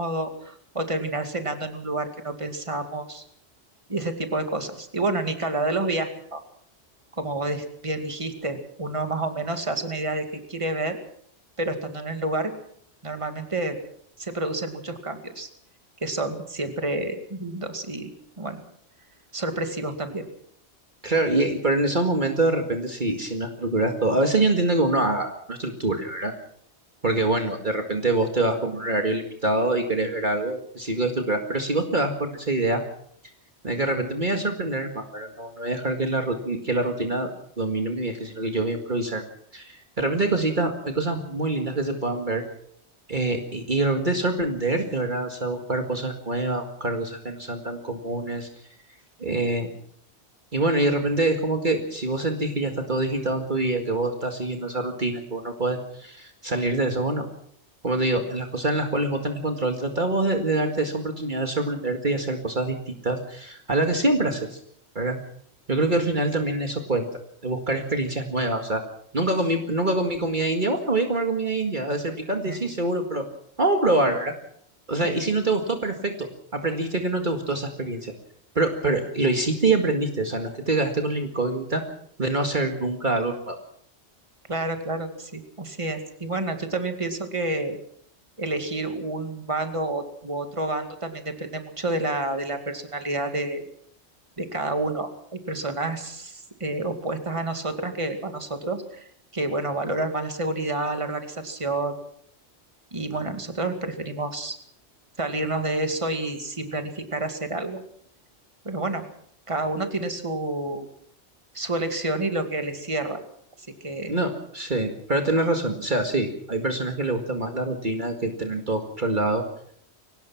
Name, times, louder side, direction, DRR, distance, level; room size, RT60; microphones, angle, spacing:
voice 1, 0.0-3.2 3.9-6.4 7.1-11.0 11.6-12.5 13.0-13.8 14.2-15.5 16.0-18.1 18.4-18.6 19.3-20.3 72.4-72.6 75.0-75.2 84.5-87.8 88.4-93.7 94.4-99.1 99.3-101.9 102.9-104.6 105.2-107.8 108.6-109.0 109.5-110.9 111.5-113.2 113.6-114.2, right 2 dB, 25° right, 6 dB, 2.3 m, -29 dB
voice 2, 21.0-26.3 27.0-32.8 33.6-37.3 37.6-39.2 39.5-42.4 43.1-48.5 49.2-49.7 50.5-57.3 57.8-64.6 65.0-65.2 65.7-67.1 67.4-68.8 69.1-73.2 73.6-74.3 74.9-78.1 78.6-81.8 82.2-83.6 114.1-119.4, right 2 dB, 45° right, 4 dB, 2.2 m, -25 dB
23.0 x 19.0 x 6.0 m, 0.65 s
omnidirectional pair, 1.2 m